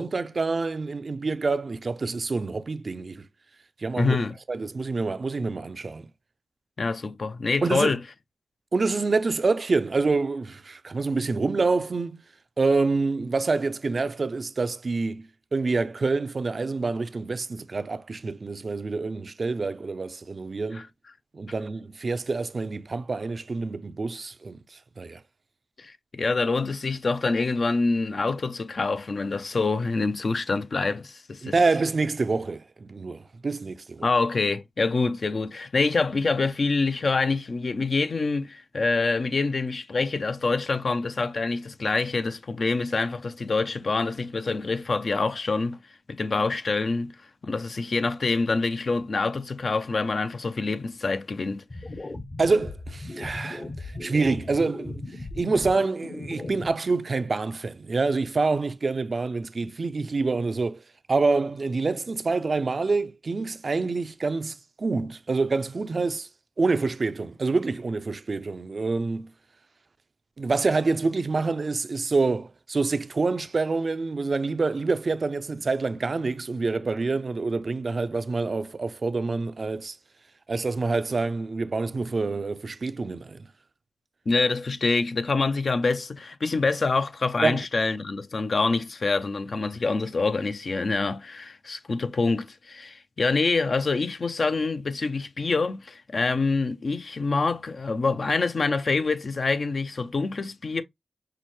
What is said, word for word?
Sonntag da im im im Biergarten. Ich glaube, das ist so 'n Hobbyding. Ich die haben auch 'ne Mhm. Website, das muss ich mir mal muss ich mir mal anschauen. Ja, super. Ne, Und das ist toll. und das ist 'n nettes Örtchen. Also, kann man so 'n bisschen rumlaufen. Ähm, was halt jetzt genervt hat, ist, dass die irgendwie ja Köln von der Eisenbahn Richtung Westen s grad abgeschnitten ist, weil sie wieder irgend 'n Stellwerk oder was renovieren. Und dann fährst du erst mal in die Pampa eine Stunde mit dem Bus und na ja. Ja, da lohnt es sich doch dann irgendwann 'n Auto zu kaufen, wenn das so in dem Zustand bleibt. Das Äh, ist bis nächste Woche nur. Bis nächste Woche. Ah, okay. Ja gut, ja gut. Ne, ich habe ich habe ja viel ich höre eigentlich je mit jedem äh, mit jedem, dem ich spreche, der aus Deutschland kommt, der sagt eigentlich das Gleiche. Das Problem ist einfach, dass die Deutsche Bahn das nicht mehr so im Griff hat wie auch schon mit den Baustellen und dass es sich je nachdem dann wirklich lohnt, 'n Auto zu kaufen, weil man einfach so viel Lebenszeit gewinnt. Also, schwierig. Also, ich muss sagen, i ich bin absolut kein Bahn-Fan, ja? Also, ich fahre auch nicht gerne Bahn. Wenn's geht, fliege ich lieber oder so. Aber die letzten zwei, drei Male ging's eigentlich ganz gut. Also, ganz gut heißt ohne Verspätung, also wirklich ohne Verspätung. Ähm, was sie halt jetzt wirklich machen, ist ist so so Sektorensperrungen, wo sie sagen: „Lieber lieber fährt dann jetzt 'ne Zeit lang gar nix und wir reparieren oder oder bringen da halt was mal auf auf Vordermann, als als dass wir halt sagen, wir bauen jetzt nur Ver Verspätungen ein.“ Ja, das verstehe ich. Da kann man sich am bess bisschen besser auch drauf Ja. einstellen dann, dass dann gar nichts fährt und dann kann man sich anders organisieren, ja. Ist guter Punkt. Ja, ne, also ich muss sagen, bezüglich Bier, ähm, ich mag, äh, w eines meiner Favorites ist eigentlich so dunkles Bier.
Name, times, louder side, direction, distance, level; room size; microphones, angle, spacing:
voice 1, 0.0-3.3 3.8-4.2 4.5-6.1 7.6-7.9 8.7-12.2 12.6-20.8 21.3-25.2 31.4-34.1 52.4-55.1 55.4-60.8 61.1-66.3 66.6-69.3 70.4-80.0 80.5-83.5 87.4-87.6, right 3 dB, 55° right, 0.4 m, -27 dB
voice 2, 4.0-4.4 6.8-8.0 20.7-20.9 25.8-31.5 34.0-45.8 46.1-47.1 47.4-51.6 84.3-100.8, left 3 dB, 60° left, 0.6 m, -26 dB
sound 1, 51.7-56.7, left 2 dB, 45° left, 0.9 m, -37 dB
5.7 x 2.1 x 3.0 m
cardioid pair, 50°, 0 cm